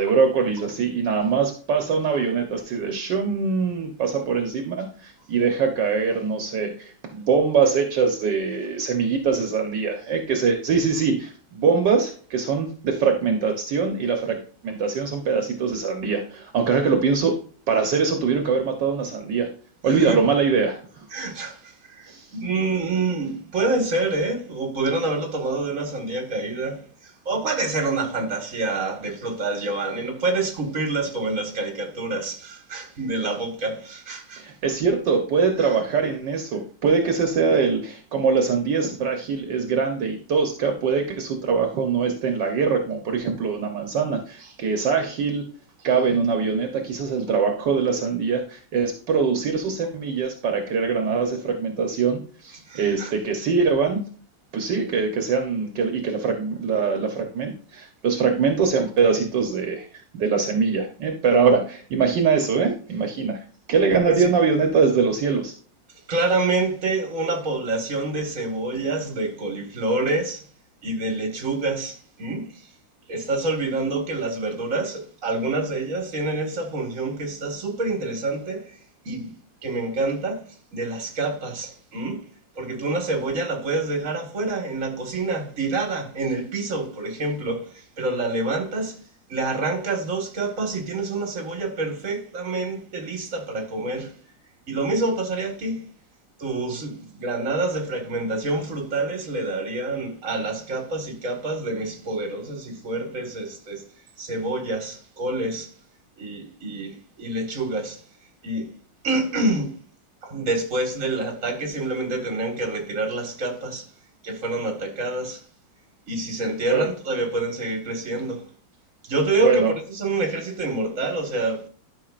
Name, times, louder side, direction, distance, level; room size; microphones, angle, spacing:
voice 1, 0.0-17.4 17.7-19.5 19.8-21.0 22.1-22.3 34.4-45.5 45.8-54.0 54.5-59.9 60.1-65.5 116.7-116.9 119.4-119.7, right 5 dB, 70° right, 1.6 m, -23 dB
voice 2, 19.9-20.2 21.1-34.4 35.6-35.7 52.7-53.1 64.1-64.3 66.1-70.4 70.8-72.7 73.1-78.8 79.0-79.3 79.6-89.0 89.3-94.2 94.7-95.9 96.4-103.9 104.2-105.7 106.2-108.0 108.4-108.7 109.0-109.8 110.2-113.9 114.2-115.4 116.1-118.5 119.0-121.7, right 2 dB, 45° right, 2.1 m, -27 dB
12.0 x 5.8 x 2.5 m
omnidirectional pair, 2.0 m